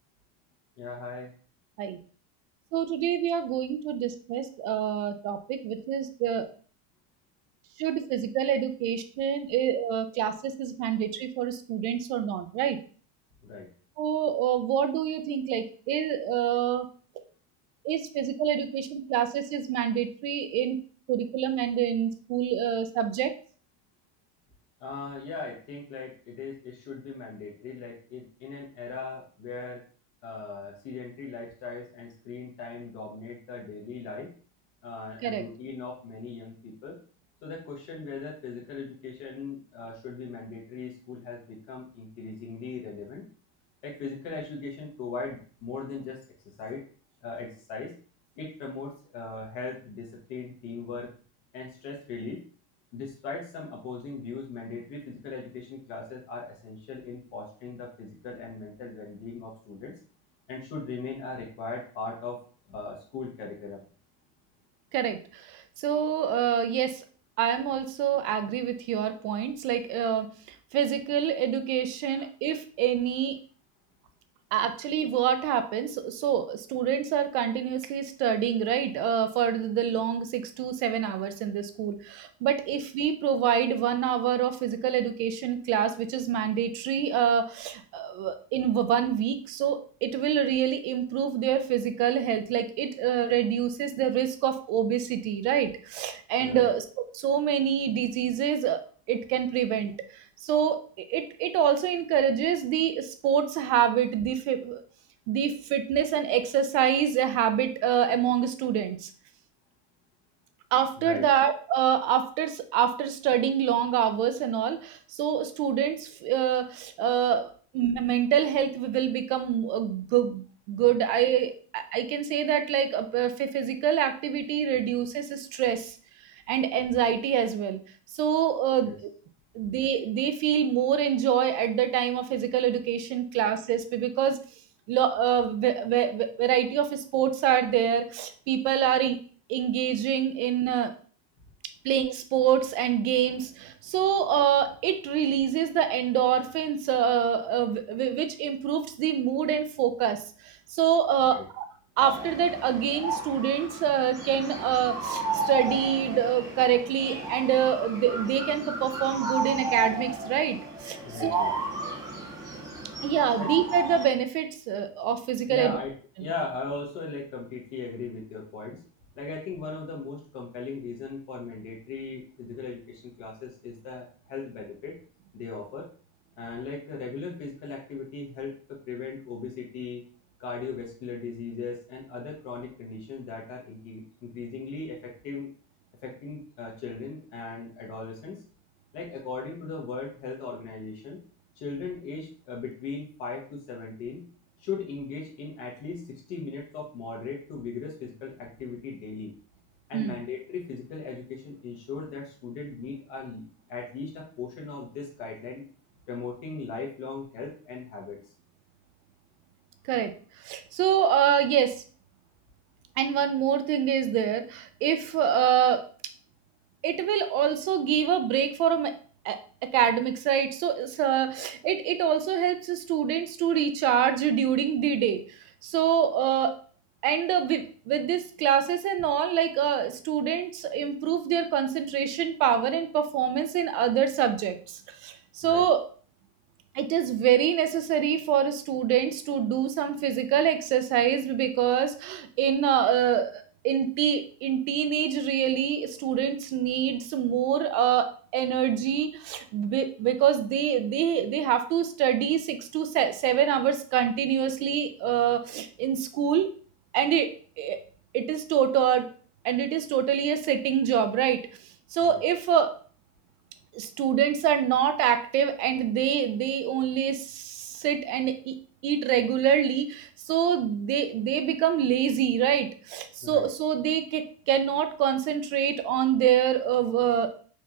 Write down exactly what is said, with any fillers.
Yeah, hi. Hi. So today we are going to discuss a topic which is the should physical education uh, classes is mandatory for students or not, right? Right. So uh, what do you think? Like, is uh, is physical education classes is mandatory in curriculum and in school uh, subjects? Uh, yeah, I think like it is. It should be mandatory. Like it in an era where uh, sedentary lifestyles and screen time dominate the daily life uh, and Correct. routine of many young people. So the question whether physical education uh, should be mandatory in school has become increasingly relevant. Like physical education provide more than just exercise. Uh, exercise. It promotes uh, health, discipline, teamwork, and stress relief. Despite some opposing views, mandatory physical education classes are essential in fostering the physical and mental well-being of students and should remain a required part of uh, school curriculum. Correct. So, uh, yes, I am also agree with your points. Like, uh, physical education, if any, actually what happens, so students are continuously studying, right, uh, for the long six to seven hours in the school. But if we provide one hour of physical education class which is mandatory uh, uh, in one week, so it will really improve their physical health. Like, it uh, reduces the risk of obesity, right? And Right. uh, so, so many diseases uh, it can prevent. So it it also encourages the sports habit, the fi- the fitness and exercise habit uh, among students. After Right. that, uh, after s- after studying long hours and all, so students uh, uh, m- mental health will become uh, go- good. I i can say that, like, uh, ph- physical activity reduces stress and anxiety as well. So uh, Yes. they they feel more enjoy at the time of physical education classes, because lo- uh, va- va- variety of sports are there. People are en- engaging in uh, playing sports and games. So uh, it releases the endorphins, uh, uh, wh- which improves the mood and focus. So uh, Right. after that, again, students uh, can uh, study uh, correctly, and uh, they, they can perform good in academics, right? So Right. Right. yeah, these are the benefits uh, of physical Yeah, I education. yeah, I also like completely agree with your points. Like I think one of the most compelling reason for mandatory physical education classes is the health benefit they offer. And like a regular physical activity help to prevent obesity, cardiovascular diseases, and other chronic conditions that are incre- increasingly affecting affecting uh, children and adolescents. Like according to the World Health Organization, children aged uh, between five to seventeen should engage in at least sixty minutes of moderate to vigorous physical activity daily. And Hmm. mandatory physical education ensures that students meet a, at least a portion of this guideline, promoting lifelong health and habits. Correct. So uh, yes, and one more thing is there. If uh, it will also give a break for um, a- academics, right? So it's, uh, it, it also helps the students to recharge during the day. So uh, and uh, with, with these classes and all, like, uh, students improve their concentration power and performance in other subjects. Right. So it is very necessary for students to do some physical exercise, because in uh, uh, in, te- in teenage, really, students needs more uh, energy, be- because they they they have to study six to se- seven hours continuously uh, in school. And it it is total and it is totally a sitting job, right? So Right. if uh, students are not active and they they only sit and e- eat regularly, so they they become lazy, right? so Right. so they ca- cannot concentrate on their uh, uh,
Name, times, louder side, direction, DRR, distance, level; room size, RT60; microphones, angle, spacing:
voice 1, 0.8-1.3 13.4-13.7 24.8-29.8 30.2-34.3 34.8-37.0 37.4-43.2 43.8-46.2 46.6-46.8 47.2-47.9 48.4-51.1 51.5-52.4 52.9-59.9 60.5-62.4 62.7-63.8 72.2-72.3 96.4-96.7 111.0-111.2 128.8-129.0 151.3-151.4 161.0-161.5 163.3-163.5 165.5-165.9 166.2-168.8 169.1-174.9 175.3-175.9 176.4-180.0 180.4-185.5 186.0-188.4 188.9-191.2 191.6-194.2 194.6-199.3 199.9-203.4 203.7-205.6 206.1-208.2 221.4-221.5 235.4-235.6 262.0-262.2 273.2-273.5, left 4 dB, 65° left, -2 dB, 1.2 m, -38 dB
voice 2, 2.7-6.5 7.8-12.8 14.0-16.9 17.8-20.8 21.1-23.3 35.2-35.4 64.9-67.0 67.4-70.3 70.7-73.4 74.5-96.8 97.1-98.8 99.1-99.9 100.4-100.8 101.1-104.8 105.3-109.1 110.7-125.9 126.5-127.8 128.2-128.9 129.5-134.4 134.9-139.2 139.5-140.9 141.8-151.6 152.0-161.5 163.0-165.8 199.9-200.2 209.9-210.1 210.4-211.8 213.0-215.8 216.8-218.9 219.2-219.4 219.7-226.6 227.0-234.6 235.0-235.8 236.7-256.5 256.9-257.3 257.6-257.8 258.1-259.1 259.4-261.4 261.9-262.7 263.7-268.5 268.8-277.3, right 9 dB, 60° right, 9 dB, 0.6 m, -26 dB
sound 1, 152.0-164.1, right 2 dB, 10° right, 0.4 m, -34 dB
4.4 x 2.9 x 2.4 m, 0.41 s
cardioid pair, 150°, 45 cm